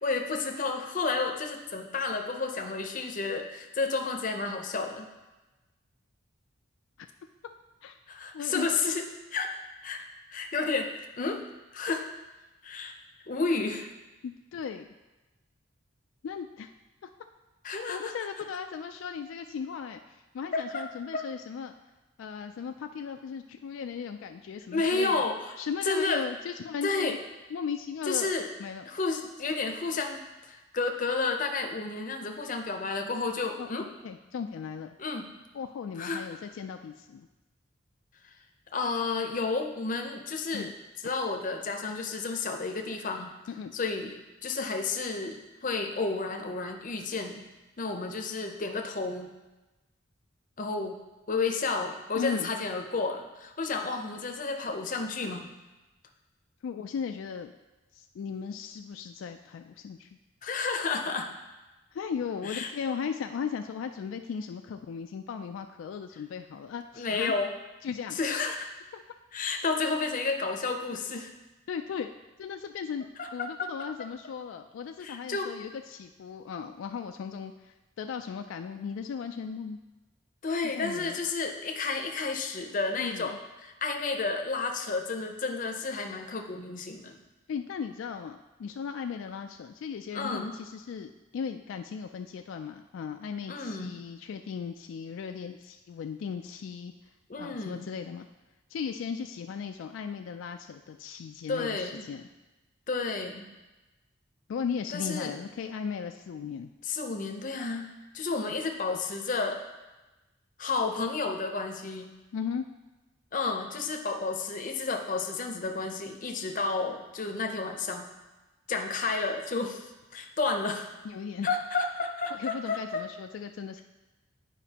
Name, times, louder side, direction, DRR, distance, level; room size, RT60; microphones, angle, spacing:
voice 1, 0.0-5.1 8.1-9.1 9.3-10.0 10.3-11.4 11.7-12.2 12.6-13.0 13.3-13.9 17.6-18.1 20.5-20.9 21.1-21.2 24.7-25.5 25.8-26.3 26.8-27.2 28.1-28.5 28.9-33.9 35.0-35.3 36.0-36.2 38.7-40.7 41.0-43.3 43.7-47.4 47.8-49.3 50.6-51.0 51.3-55.5 60.4-61.3 62.4-63.0 67.0-67.5 68.1-68.7 69.3-71.3 73.2-73.9 75.0-75.5 80.4-87.2 90.1-90.6 93.5-94.0 97.3-97.9 101.5-102.1 102.9-103.5 104.9-105.3 106.8-107.9 108.1-109.6 110.6-112.1 113.3-118.1 118.7-121.0 121.4-123.0, left 4 dB, 40° left, 4 dB, 0.6 m, -31 dB
voice 2, 8.3-8.7 10.6-10.8 14.2-14.9 16.2-16.7 17.9-21.7 22.2-25.2 25.6-27.2 27.5-28.3 28.6-28.9 33.6-33.7 34.0-35.0 35.5-37.3 40.5-40.7 43.5-43.7 52.1-52.5 56.6-57.5 57.9-60.1 61.9-67.4 67.8-68.2 71.7-72.1 72.4-79.8 80.8-81.2 83.0-83.4 87.5-96.9 97.4-98.3 98.7-102.2 104.5-106.7 112.3-112.6 121.0-121.5 122.4-123.8, left 6 dB, 75° left, 6 dB, 0.3 m, -37 dB
9.9 x 5.0 x 2.8 m, 1.1 s
head